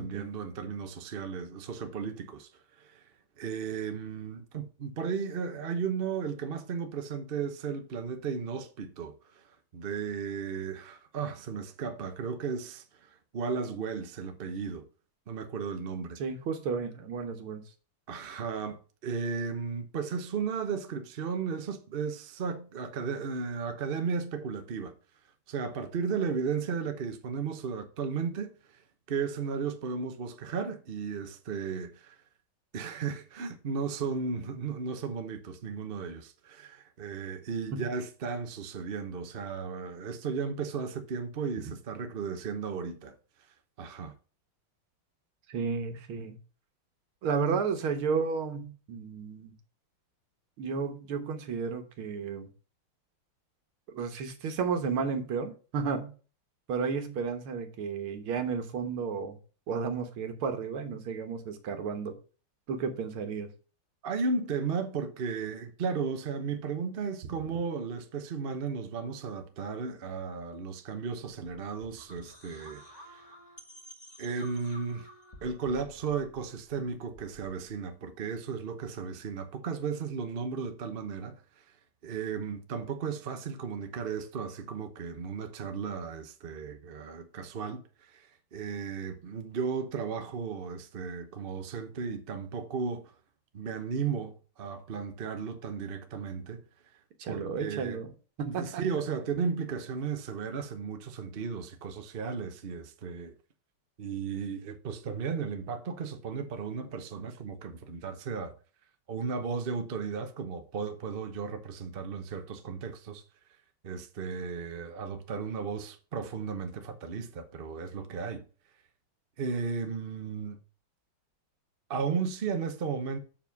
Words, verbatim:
viendo en términos sociales, sociopolíticos. Eh, por ahí eh, hay uno, el que más tengo presente es El planeta inhóspito, de... Ah, se me escapa, creo que es Wallace Wells el apellido, no me acuerdo el nombre. Sí, justo en Wallace Wells. Ajá, em, pues es una descripción, eso es, es ac- acade- eh, academia especulativa. O sea, a partir de la evidencia de la que disponemos actualmente, qué escenarios podemos bosquejar y este, no son, no, no son bonitos, ninguno de ellos. Eh, y ya están sucediendo, o sea, esto ya empezó hace tiempo y se está recrudeciendo ahorita. Ajá. Sí, sí. La verdad, o sea, yo, mm, yo, yo considero que o sea, sí, sí estamos de mal en peor, pero hay esperanza de que ya en el fondo podamos ir para arriba y nos sigamos escarbando. ¿Tú qué pensarías? Hay un tema porque, claro, o sea, mi pregunta es cómo la especie humana nos vamos a adaptar a los cambios acelerados, este, en el colapso ecosistémico que se avecina, porque eso es lo que se avecina. Pocas veces lo nombro de tal manera. Em, tampoco es fácil comunicar esto así como que en una charla, este, ah, casual. Eh, yo trabajo este, como docente y tampoco me animo a plantearlo tan directamente Échalo, porque échalo. sí, o sea, tiene implicaciones severas en muchos sentidos, psicosociales y este, y eh, pues también el impacto que supone para una persona como que enfrentarse a, a una voz de autoridad, como puedo, puedo yo representarlo en ciertos contextos, este, adoptar una voz profundamente fatalista, pero es lo que hay. Em, Aún si en este momento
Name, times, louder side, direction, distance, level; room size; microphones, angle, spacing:
voice 1, 0.0-2.5 2.8-3.0 3.4-9.4 9.7-14.9 15.3-16.2 18.1-25.0 25.5-28.8 29.1-32.1 32.7-43.2 43.8-44.1 64.0-72.8 73.1-73.2 74.2-75.1 75.4-81.6 82.0-93.1 93.5-96.6 97.3-98.0 98.4-103.3 104.0-108.5 109.1-113.2 113.8-118.4 119.4-120.6 121.9-123.2, right 5 dB, 50° right, 0.7 m, -35 dB
voice 2, 16.2-17.6 37.7-37.9 45.5-46.4 47.2-49.5 50.6-52.5 53.9-56.1 56.7-59.4 59.7-62.2 62.7-63.5 97.2-98.1 98.4-98.8, right 5 dB, 80° right, 2.0 m, -32 dB
sound 1, 71.1-77.8, equal, 20° left, 1.7 m, -52 dB
7.1 x 5.6 x 5.8 m
omnidirectional pair, 2.3 m